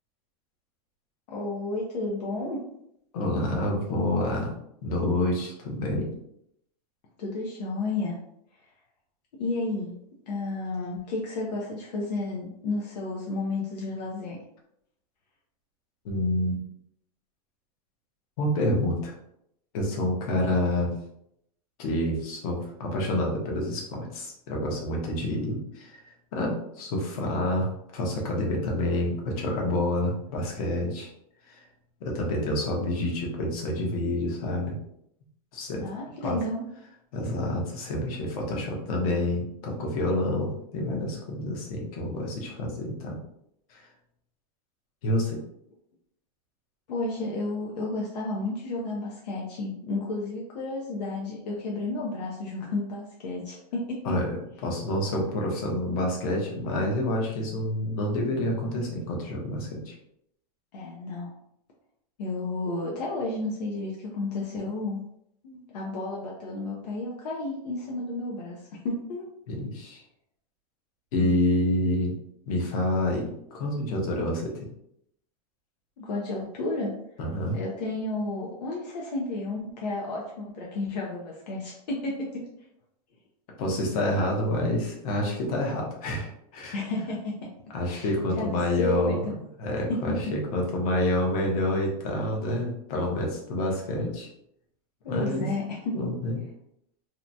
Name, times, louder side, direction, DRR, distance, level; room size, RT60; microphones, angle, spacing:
voice 1, 1.3-2.6 7.2-8.2 9.4-9.9 10.3-14.4 35.8-36.7 46.9-54.0 60.7-61.3 62.2-65.0 65.4-68.6 68.8-69.3 71.2-71.6 76.0-76.9 77.5-82.4 86.7-87.5 87.8-89.3 89.9-90.2 95.0-96.0, left 2 dB, 80° left, -3 dB, 0.7 m, -32 dB
voice 2, 3.1-4.5 4.8-6.1 16.0-16.6 18.4-19.1 19.7-20.9 21.8-31.1 31.5-31.6 32.0-34.7 35.5-35.8 36.2-36.4 37.1-43.2 43.7-43.8 45.0-45.4 54.0-59.9 69.5-70.0 71.1-72.2 72.5-74.7 77.2-77.6 83.6-86.8 87.7-89.2 89.6-94.3 95.1-95.5 95.9-96.4, left 1 dB, 60° left, -1 dB, 0.9 m, -28 dB
2.8 x 2.2 x 2.6 m, 0.75 s
supercardioid pair, 140°, 21 cm